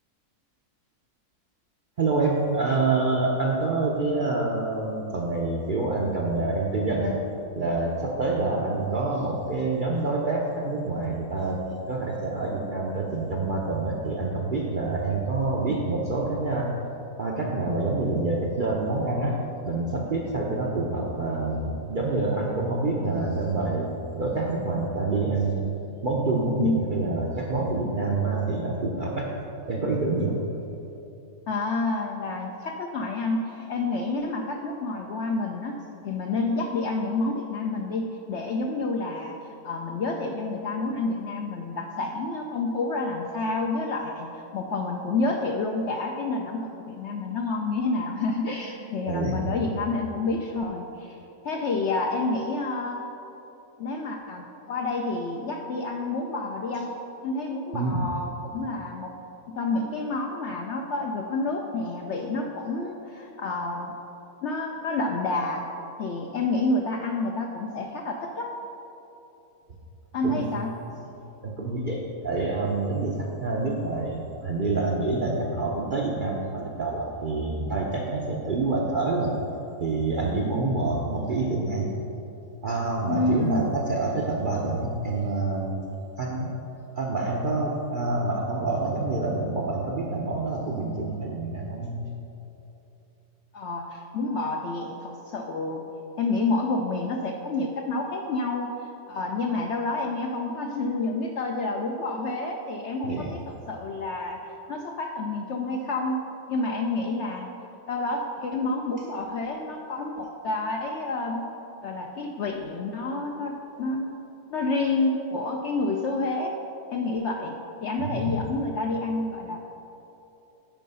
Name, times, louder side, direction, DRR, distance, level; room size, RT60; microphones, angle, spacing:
voice 1, 2.0-7.2 7.6-16.7 17.2-19.4 19.7-25.7 26.0-29.3 29.7-30.5 49.1-49.5 57.7-58.0 70.2-70.5 71.4-79.3 79.8-81.9 82.6-85.9 86.2-86.5 87.0-92.0 103.0-103.3 118.0-118.4, right 3 dB, 55° right, -2 dB, 0.6 m, -27 dB
voice 2, 26.6-27.0 31.5-35.8 36.0-51.2 51.4-53.0 53.8-59.2 59.5-63.9 64.4-65.7 66.0-68.5 70.1-70.7 83.1-83.8 93.5-95.8 96.2-98.7 99.1-107.5 107.9-111.5 111.8-114.1 114.5-116.5 116.9-119.6, left 3 dB, 70° left, 2 dB, 0.7 m, -29 dB
9.1 x 4.6 x 5.4 m, 3.0 s
omnidirectional pair, 1.6 m